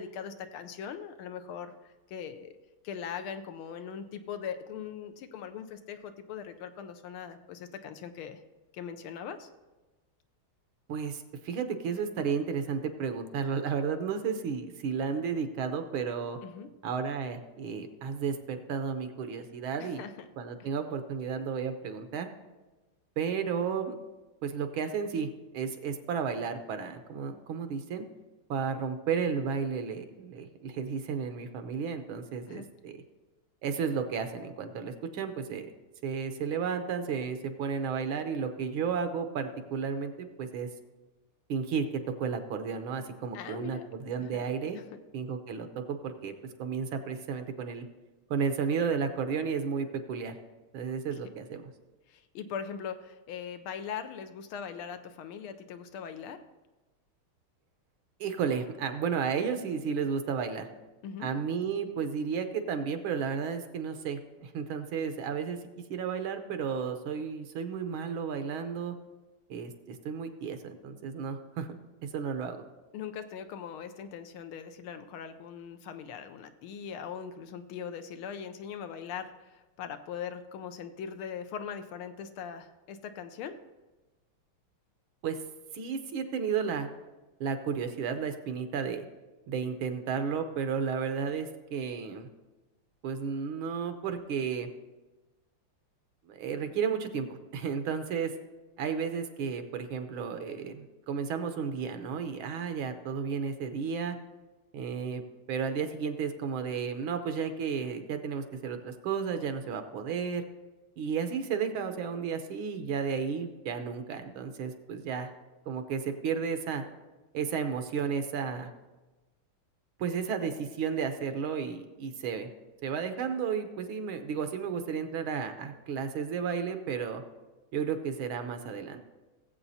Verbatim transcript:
dedicado esta canción, a lo mejor que, que la hagan como en un tipo de, un, sí, como algún festejo, tipo de ritual cuando suena pues esta canción que, que mencionabas. Pues fíjate que eso estaría interesante preguntarlo. La verdad no sé si, si la han dedicado, pero Ujú. ahora eh, has despertado mi curiosidad y cuando tenga oportunidad lo voy a preguntar. Pero, pues lo que hacen sí, es, es para bailar, para, ¿cómo, cómo dicen? Para romper el baile, le, le, le dicen en mi familia. Entonces, este, eso es lo que hacen. En cuanto lo escuchan, pues se, se, se levantan, se, se ponen a bailar y lo que yo hago particularmente, pues es fingir que toco el acordeón, ¿no? Así como que Ah, un mira. acordeón de aire, finjo que lo toco porque pues comienza precisamente con el, con el sonido del acordeón y es muy peculiar. Entonces, eso es lo que Sí. hacemos. Y por ejemplo, eh, bailar, ¿les gusta bailar a tu familia? ¿A ti te gusta bailar? Híjole, ah, bueno, a ellos sí sí les gusta bailar. Ujú. A mí, pues, diría que también, pero la verdad es que no sé. Entonces, a veces sí quisiera bailar, pero soy soy muy malo bailando, este, estoy muy tieso, entonces no, eso no lo hago. ¿Nunca has tenido como esta intención de decirle a lo mejor a algún familiar, alguna tía o incluso un tío, decirle: "Oye, enséñame a bailar para poder como sentir de forma diferente esta esta canción"? Pues sí, sí he tenido la la curiosidad, la espinita de de intentarlo, pero la verdad es que, pues no, porque Eh, requiere mucho tiempo. Entonces, hay veces que, por ejemplo, eh, comenzamos un día, ¿no? Y, ah, ya todo bien ese día, eh, pero al día siguiente es como de, no, pues ya hay que, ya tenemos que hacer otras cosas, ya no se va a poder. Y así se deja, o sea, un día sí y ya de ahí ya nunca. Entonces, pues ya como que se pierde esa, esa emoción, esa, pues esa decisión de hacerlo y y se se va dejando y, pues sí, me digo, sí me gustaría entrar a a clases de baile, pero yo creo que será más adelante.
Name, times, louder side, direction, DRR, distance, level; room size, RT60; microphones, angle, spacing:
voice 1, 0.0-2.6 2.8-8.4 8.7-9.5 16.4-16.7 19.8-20.1 32.5-32.7 43.3-43.9 44.3-44.4 52.1-56.4 61.0-61.3 72.9-83.5, left 7 dB, 80° left, 9 dB, 1.5 m, -40 dB
voice 2, 10.9-16.4 16.8-20.0 20.4-22.3 23.2-24.0 24.4-25.3 25.5-28.0 28.5-33.0 33.6-35.7 36.0-40.7 41.5-41.8 42.2-44.8 45.1-46.3 46.6-47.9 48.3-50.3 50.7-51.7 58.2-60.7 61.2-65.6 65.9-68.9 69.5-71.7 72.0-72.6 85.2-85.4 85.7-86.9 87.4-89.0 89.5-92.3 93.0-94.7 96.3-98.3 98.8-104.2 104.7-105.2 105.5-110.4 111.0-115.3 115.7-116.8 117.3-118.7 120.0-122.5 122.8-127.2 127.7-129.0, right 6 dB, 75° right, 8 dB, 1.6 m, -33 dB
18.5 x 7.9 x 2.7 m, 1.2 s
omnidirectional pair, 2.4 m